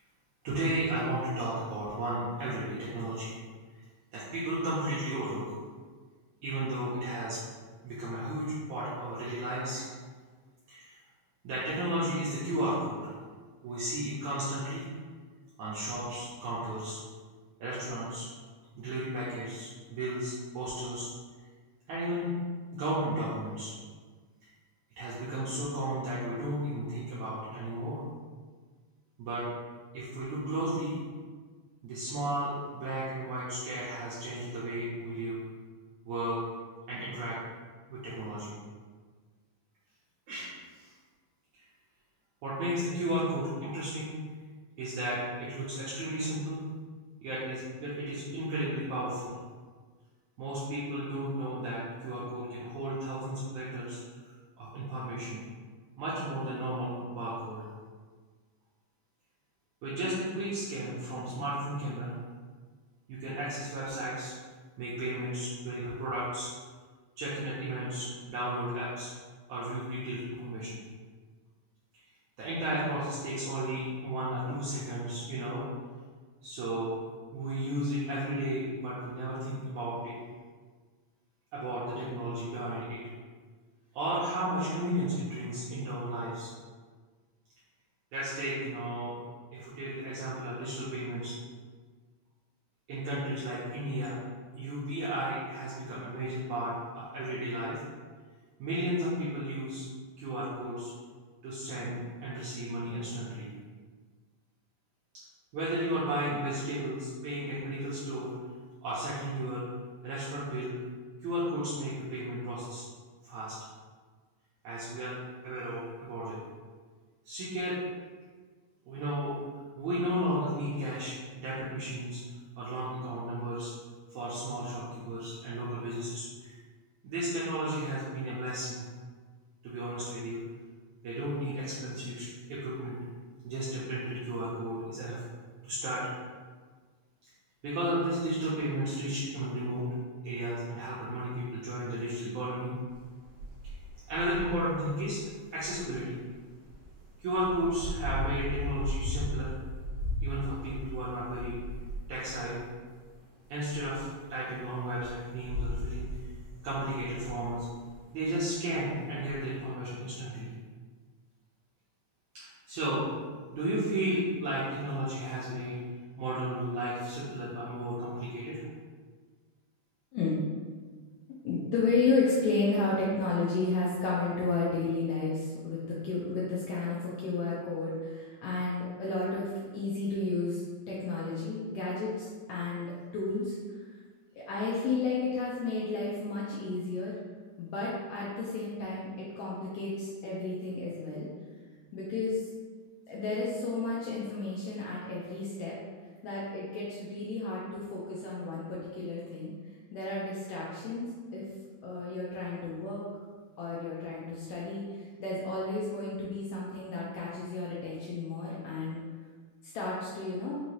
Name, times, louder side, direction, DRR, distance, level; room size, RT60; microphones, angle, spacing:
voice 1, 0.4-3.4 3.7-3.8 4.1-5.6 6.4-7.4 7.8-9.8 10.7-11.0 11.4-13.2 13.6-14.9 15.6-17.0 17.6-18.3 18.7-21.1 21.9-22.3 22.7-23.7 25.0-28.0 29.2-29.4 29.9-31.0 31.8-35.4 36.1-36.4 36.9-37.4 37.9-38.6 40.3-40.9 42.4-44.1 44.8-46.6 47.2-49.4 50.4-55.4 56.0-57.7 59.8-62.2 63.1-64.3 64.8-66.5 67.2-69.1 69.5-70.8 72.4-75.6 76.4-76.9 77.3-80.1 81.5-83.0 83.9-86.5 88.1-89.1 89.5-91.3 92.9-94.1 94.5-97.8 98.6-99.9 100.2-100.9 101.4-103.5 105.5-108.3 108.8-109.6 110.0-110.8 111.2-112.8 113.2-113.6 114.6-115.2 115.4-116.4 117.3-117.8 118.9-122.2 122.6-123.7 124.1-126.6 127.0-128.9 129.6-130.4 131.0-133.0 133.4-135.2 135.6-136.1 137.6-139.9 140.2-142.7 143.6-143.8 144.1-146.2 147.2-149.5 150.2-151.6 152.1-152.6 153.5-156.0 156.6-157.7 158.1-160.6 162.4-163.1 163.5-165.8 166.2-168.7, right 1 dB, 80° right, -9 dB, 1.8 m, -34 dB
sound 1, 142.9-153.1 153.7-154.3 154.6-158.0 158.7-158.8 159.3-159.5, left 1 dB, 65° right, 1.2 m, -37 dB
voice 2, 170.1-170.4 171.4-183.6 184.4-187.1 187.6-191.3 191.9-192.4 193.1-195.7 196.2-199.5 199.9-201.4 201.8-203.0 203.6-209.0 209.7-210.6, left 3 dB, 80° left, -5 dB, 1.9 m, -32 dB
5.6 x 2.7 x 3.0 m, 1.5 s
omnidirectional pair, 4.3 m